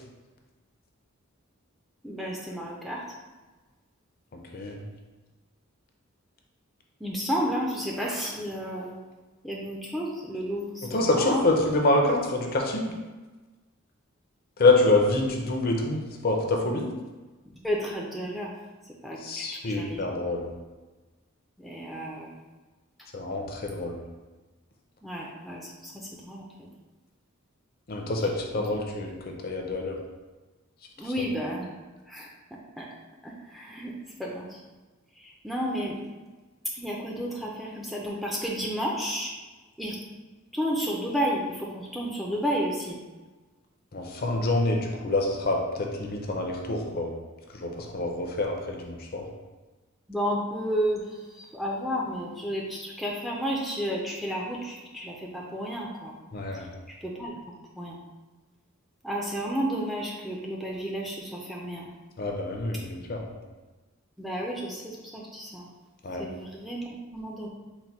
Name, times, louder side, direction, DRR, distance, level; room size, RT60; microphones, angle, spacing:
voice 1, 2.0-3.0 7.0-9.0 9.4-11.4 17.6-18.5 19.0-20.1 21.6-22.3 25.0-25.9 26.2-26.4 31.0-31.7 32.1-32.3 32.8-32.9 33.2-33.9 34.2-34.5 35.4-36.0 36.8-39.3 39.8-40.0 40.5-43.0 50.1-51.0 51.4-56.1 57.0-57.4 57.8-58.0 59.0-61.9 64.2-65.7 66.2-67.5, equal, ahead, -3 dB, 0.4 m, -31 dB
voice 2, 10.8-12.9 14.6-16.9 19.2-20.5 23.1-24.0 27.9-30.0 31.0-31.3 43.9-47.1 47.5-49.3 56.3-56.7 62.2-63.3 66.0-66.2, left 2 dB, 45° left, 1 dB, 0.6 m, -26 dB
4.0 x 2.2 x 4.4 m, 1.2 s
head